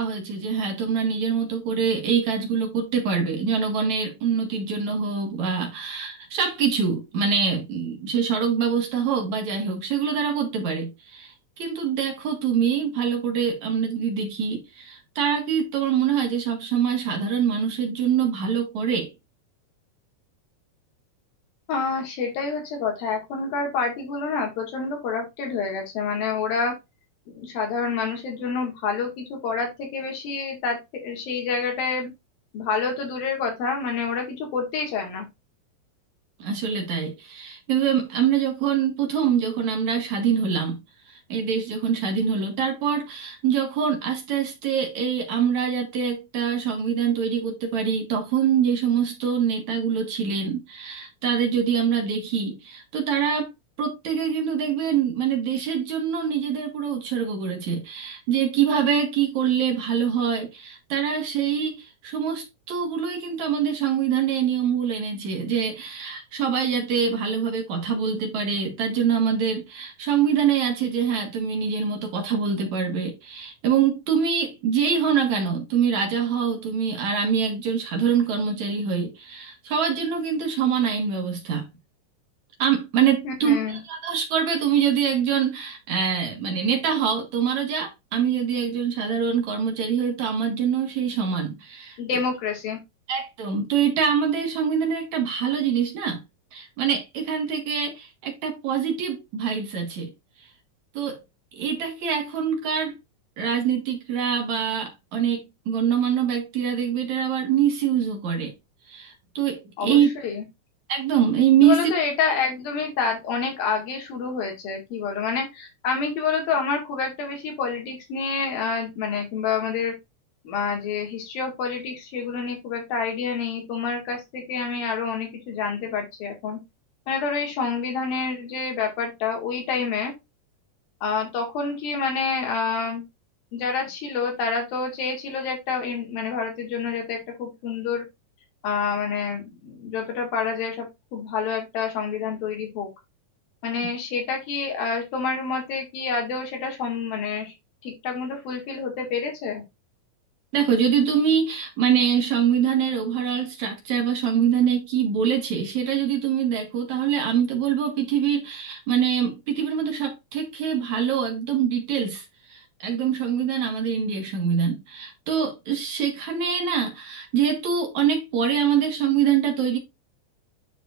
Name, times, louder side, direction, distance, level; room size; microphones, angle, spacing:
voice 1, 0.0-19.1 36.4-40.8 41.1-53.5 53.8-81.7 82.6-92.0 93.1-96.2 96.5-100.1 100.9-101.2 101.6-102.9 103.4-108.5 108.9-110.1 110.9-111.9 150.5-169.8, right 7 dB, 60° right, 2.6 m, -24 dB
voice 2, 21.7-26.8 27.3-32.1 32.5-35.3 83.3-83.8 92.0-92.8 109.8-110.5 111.6-119.9 120.5-126.6 127.1-130.1 131.0-133.0 133.5-138.1 138.6-142.9 143.6-147.5 147.8-149.6, left 5 dB, 75° left, 3.7 m, -28 dB
10.5 x 4.8 x 2.5 m
omnidirectional pair, 4.2 m